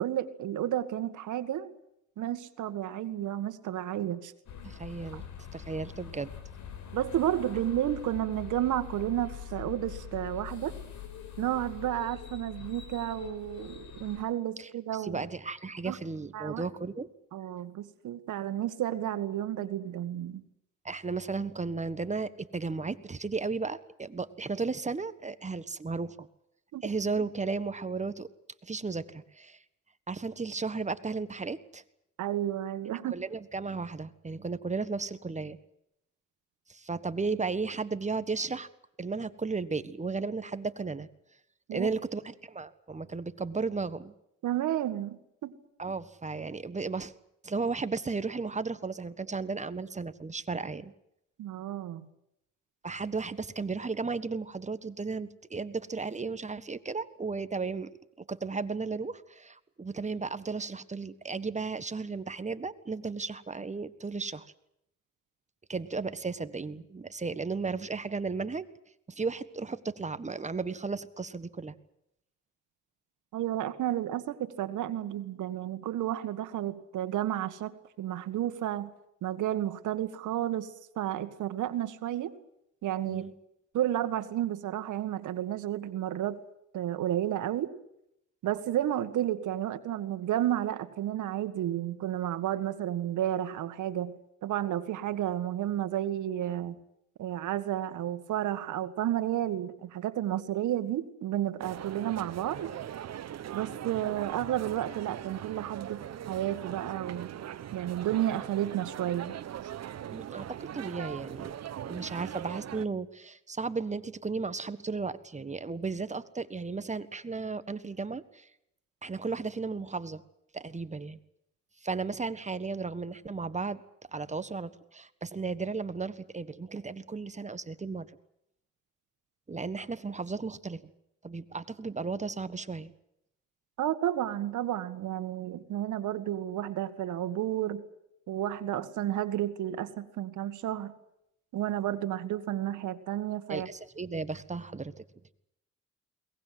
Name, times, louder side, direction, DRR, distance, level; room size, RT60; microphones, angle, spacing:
voice 1, 0.0-1.7 2.2-4.3 5.1-5.2 6.9-10.8 11.4-15.2 15.9-16.0 16.3-16.7 17.3-20.4 26.7-26.8 32.2-33.1 41.7-41.9 44.4-45.5 51.4-52.1 73.3-78.9 79.2-80.7 81.0-82.3 82.8-83.2 83.7-86.4 86.7-87.7 88.4-94.1 94.4-96.8 97.2-102.7 103.5-107.3 107.7-109.4 133.8-137.8 138.3-140.9 141.5-143.7, right 12 dB, 80° right, 10 dB, 1.9 m, -31 dB
Moorgate - Bus arriving at stop, 4.5-14.2, left 9 dB, 70° left, 4.8 m, -44 dB
voice 2, 4.6-5.2 5.5-6.3 14.6-17.1 20.8-26.3 26.8-28.3 28.6-29.6 30.1-31.8 33.1-35.6 36.7-38.7 39.0-41.1 41.7-44.1 45.8-47.1 47.4-50.9 52.8-57.9 58.2-64.5 65.7-68.6 69.1-71.7 83.0-83.3 110.1-111.6 111.9-118.5 119.0-120.2 120.5-121.2 121.8-123.8 124.1-128.1 129.5-130.9 131.2-132.9 143.5-145.0, right 4 dB, 25° right, 13 dB, 1.5 m, -34 dB
sound 1, 101.6-112.9, right 10 dB, 60° right, 1.1 m, -40 dB
22.0 x 19.5 x 9.5 m, 0.79 s
cardioid pair, 90°, 30 cm